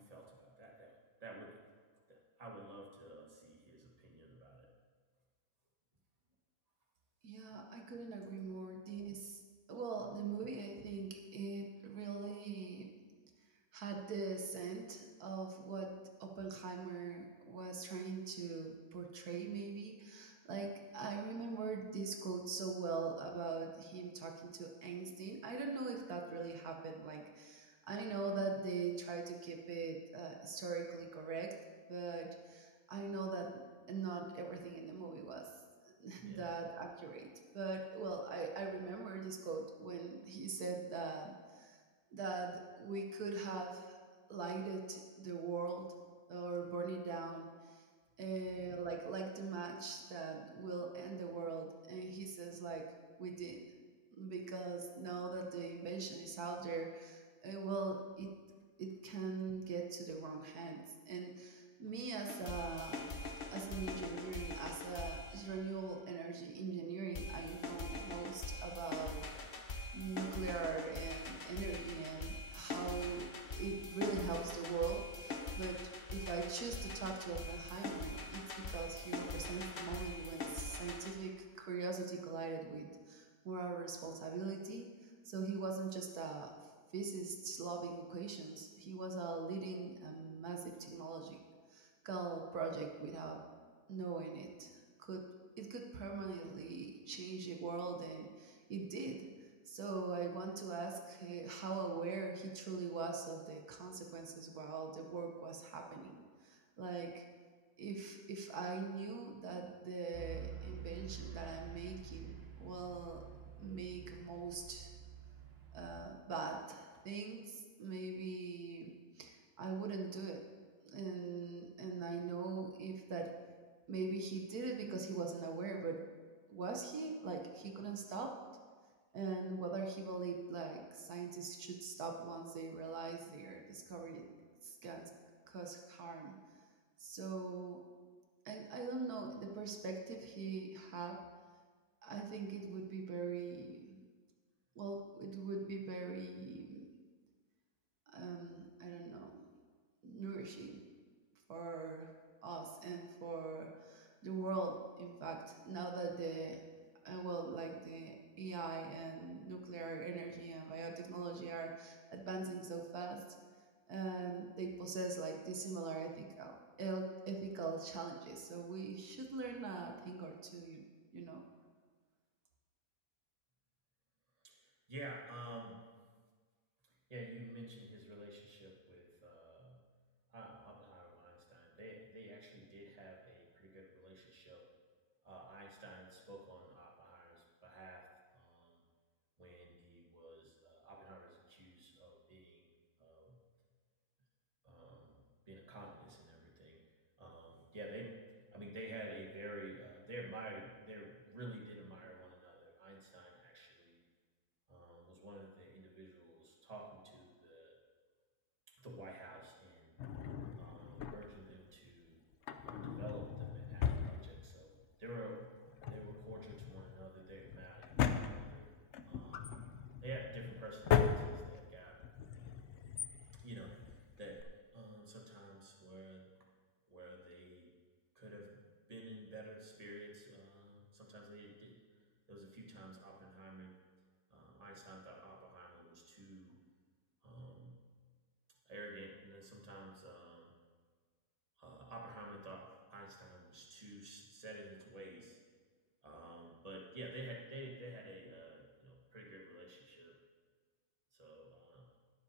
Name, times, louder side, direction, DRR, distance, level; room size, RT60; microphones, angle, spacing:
voice 1, 0.0-1.6 2.1-4.7 7.5-7.6 36.2-36.5 174.4-175.9 176.8-179.8 180.3-184.7 185.2-188.8 189.4-192.7 193.0-193.4 194.6-196.8 197.2-204.0 204.7-207.8 208.8-210.0 210.6-212.2 212.6-218.7 219.0-219.5 220.0-222.0 223.3-224.5 224.7-226.3 226.9-227.7 228.1-233.8 234.3-236.6 237.2-237.9 238.6-240.5 241.6-245.4 246.0-250.2 251.1-251.9, right 1 dB, 25° right, -1 dB, 1.4 m, -52 dB
voice 2, 7.2-9.4 9.7-12.9 13.7-31.6 31.9-33.6 33.9-35.6 35.8-41.8 42.1-44.0 44.3-45.9 46.3-47.9 48.2-52.9 53.2-53.7 54.1-58.3 58.8-63.0 63.5-69.6 69.9-86.5 86.9-91.4 91.7-93.4 93.9-95.3 95.6-99.3 99.6-107.2 107.8-113.2 113.6-114.9 115.7-120.4 120.8-123.3 123.9-126.0 126.5-128.4 129.1-134.3 134.6-135.1 135.5-136.4 137.0-137.8 138.4-141.2 142.0-144.0 144.8-146.9 148.1-149.5 150.0-150.8 151.5-152.1 152.4-156.6 157.0-163.2 163.9-170.9 171.1-171.4, right 4 dB, 75° right, 3 dB, 1.4 m, -42 dB
sound 1, 62.3-66.0 67.1-81.1, left 2 dB, 45° left, 1.0 m, -44 dB
sound 2, 110.1-116.1, right 9 dB, 45° right, 1.1 m, -49 dB
Drawer open or close, 210.0-211.5 212.3-214.8 215.1-215.2 215.7-224.4, left 8 dB, 65° left, 0.7 m, -39 dB
20.5 x 7.3 x 2.7 m, 1.5 s
omnidirectional pair, 1.6 m